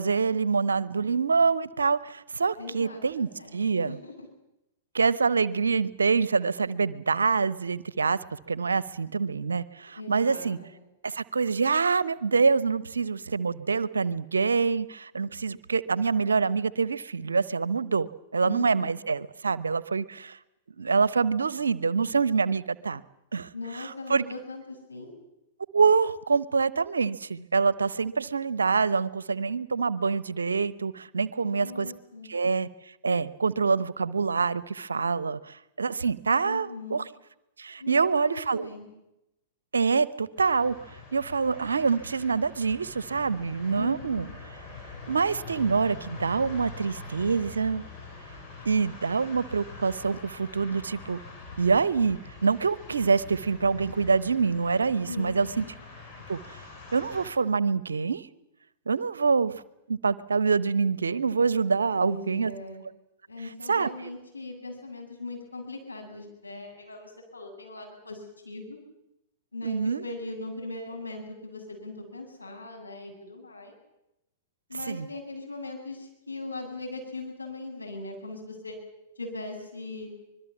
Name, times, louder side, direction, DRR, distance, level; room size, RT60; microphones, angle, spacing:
voice 1, 0.0-4.0 4.9-8.2 8.5-10.6 11.0-20.4 20.8-23.0 23.3-23.5 23.8-24.2 25.7-31.9 32.3-32.7 33.0-37.0 37.6-38.7 39.7-40.7 41.1-44.3 45.1-47.8 48.6-51.2 51.6-55.6 56.3-56.6 56.9-58.3 58.9-59.6 59.9-62.5 63.7-63.9 69.6-70.0 74.9-75.1, right 5 dB, 75° right, 19 dB, 0.9 m, -26 dB
voice 2, 2.6-3.5 3.8-4.1 10.0-10.8 18.4-19.0 23.5-25.1 31.4-32.3 36.4-37.0 37.8-38.9 43.7-44.3 55.1-55.7 62.0-62.8 63.3-68.8 69.5-73.7 74.7-78.8 79.2-80.1, left 2 dB, 85° left, 0 dB, 7.5 m, -39 dB
sound 1, 40.4-57.3, left 3 dB, 30° left, 7.2 m, -44 dB
25.0 x 22.0 x 7.2 m, 0.88 s
figure-of-eight pair, 100°, 0 cm